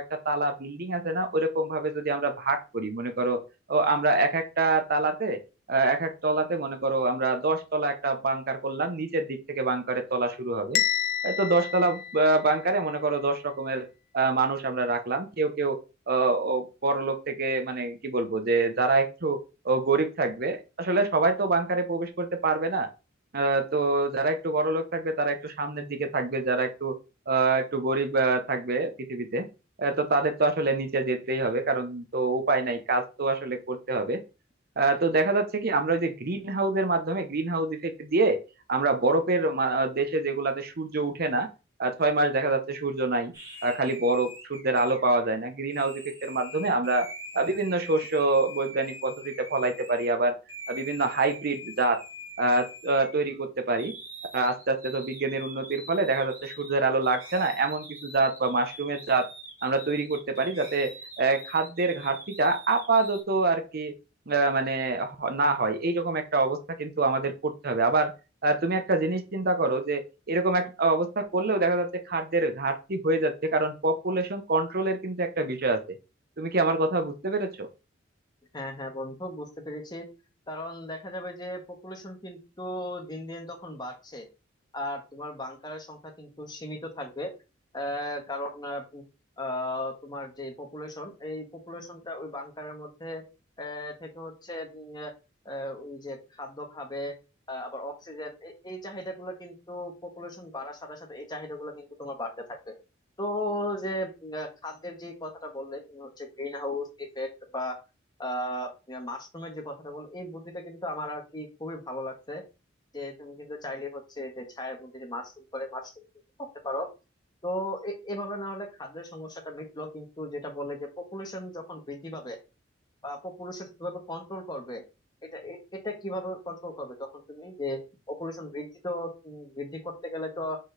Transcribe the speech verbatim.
একটা তালা বিল্ডিং আছে না? ওইরকমভাবে যদি আমরা ভাগ করি, মনে করো ও আমরা একেকটা তালাতে আ একেক তলাতে মনে করো আমরা দশ তলা একটা বাঙ্কার করলাম। নিচের দিক থেকে বাঙ্কারের তলা শুরু হবে। এই তো দশ তলা বা বাঙ্কারে মনে করো দশ রকমের আ মানুষ আমরা রাখলাম। কেউ, কেউ অ ও বড়লোক থেকে মানে কি বলবো? যে যারা একটু ও গরিব থাকবে, আসলে সবাই তো বাঙ্কারে প্রবেশ করতে পারবে না। আ তো যারা একটু বড়লোক থাকবে তারা একটু সামনের দিকে থাকবে। যারা একটু আ একটু গরিব আ থাকবে পৃথিবীতে, আ তো তাদের তো আসলে নিচে যেতেই হবে। কারণ তো উপায় নাই। কাজ তো আসলে করতে হবে। আ তো দেখা যাচ্ছে কি আমরা ওই যে গ্রিন হাউস এর মাধ্যমে গ্রিন হাউস ইফেক্ট দিয়ে আমরা বরফের মা দেশে যেগুলাতে সূর্য উঠে না, আ ছয় মাস দেখা যাচ্ছে সূর্য নাই। আ খালি বরফ, সূর্যের আলো পাওয়া যায় না। গ্রিন হাউস ইফেক্ট এর মাধ্যমে আমরা আ বিভিন্ন শস্য বৈজ্ঞানিক পদ্ধতিতে ফলাইতে পারি। আবার আ বিভিন্ন হাইব্রিড জাত আ আ তৈরি করতে পারি। আ আস্তে, আস্তে তো বিজ্ঞানের উন্নতির ফলে দেখা যাচ্ছে সূর্যের আলো লাগছে না। এমন কিছু জাত বা মাশরুমের জাত আমরা তৈরি করতে পারি যাতে অ্যা খাদ্যের ঘাটতিটা আপাতত আরকি আ মানে হ না হয়। এইরকম একটা অবস্থা কিন্তু আমাদের করতে হবে। আবার আ তুমি একটা জিনিস চিন্তা করো যে এরকম একটা অবস্থা করলেও দেখা যাচ্ছে খাদ্যের ঘাটতি হয়ে যাচ্ছে। কারণ পপুলেশন কন্ট্রোল এর কিন্তু একটা বিষয় আছে। তুমি কি আমার কথা বুঝতে পেরেছ? হ্যাঁ, হ্যাঁ বন্ধু বুঝতে পেরেছি। কারণ দেখা যাবে যে পপুলেশন কিন্তু দিন, দিন তখন বাড়ছে। আর তোমার বাংকারের সংখ্যা কিন্তু সীমিত থাকবে। আহ, কারণ আহ, তোমার যে পপুলেশন এই পপুলেশনটা ওই বাংকারের মধ্যে আহ, থেকে হচ্ছে উম, আহ, ওই যে খাদ্য খাবে, আহ, আবার অক্সিজেন এই চাহিদাগুলো কিন্তু পপুলেশন বাড়ার সাথে সাথে এই চাহিদাগুলো কিন্তু তোমার বাড়তে থাকবে। তো যে উম, খাদ্যের যে কথাটা বললে তুমি হচ্ছে গ্রিন হাউস ইফেক্ট বা আহ মাশরুমের যে কথাটা বল, এই বুদ্ধিটা কিন্তু আমার আর কি খুবই ভালো লাগছে। যে তুমি কিন্তু চাইলে হচ্ছে যে ছায়ের মধ্যে যে মাশরুম করে মাশরুম কিন্তু করতে পারো। তো এ- এভাবে না হলে খাদ্যের সমস্যাটা মিটলো, কিন্তু যেটা বললে যে পপুলেশন যখন বৃদ্ধি পাবে বা পপুলেশন কিভাবে কন্ট্রোল করবে, এটা এ- এটা কিভাবে কন্ট্রোল করবে তখন তুমি যে পপুলেশন বৃদ্ধি তো উম, বৃদ্ধি করতে গেলে তো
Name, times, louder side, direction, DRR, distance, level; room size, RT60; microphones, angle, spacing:
voice 1, 0.0-3.4 3.7-5.4 5.7-10.8 11.2-13.9 14.1-15.8 16.1-19.4 19.6-22.9 23.3-27.0 27.3-29.5 29.8-34.2 34.8-38.4 38.7-41.5 41.8-43.3 43.6-47.1 47.3-50.4 50.7-52.0 52.4-53.9 54.3-59.3 59.6-63.9 64.3-68.1 68.4-76.0 76.4-77.7, right 3 dB, 50° right, 8 dB, 0.9 m, -26 dB
Bell, 10.8-12.8, left 9 dB, 55° left, 0.4 m, -29 dB
sound 1, 43.3-50.1 50.5-53.4 53.7-63.2, equal, 15° right, 3.8 m, -44 dB
voice 2, 78.5-80.0 80.5-84.2 84.7-87.3 87.7-89.0 89.4-93.2 93.6-95.1 95.4-97.1 97.5-102.7 103.2-107.8 108.2-112.4 112.9-116.0 116.4-116.9 117.4-122.4 123.0-124.8 125.2-127.8 128.1-130.6, left 1 dB, 20° left, 3 dB, 1.6 m, -36 dB
6.1 x 5.0 x 4.1 m, 0.30 s
head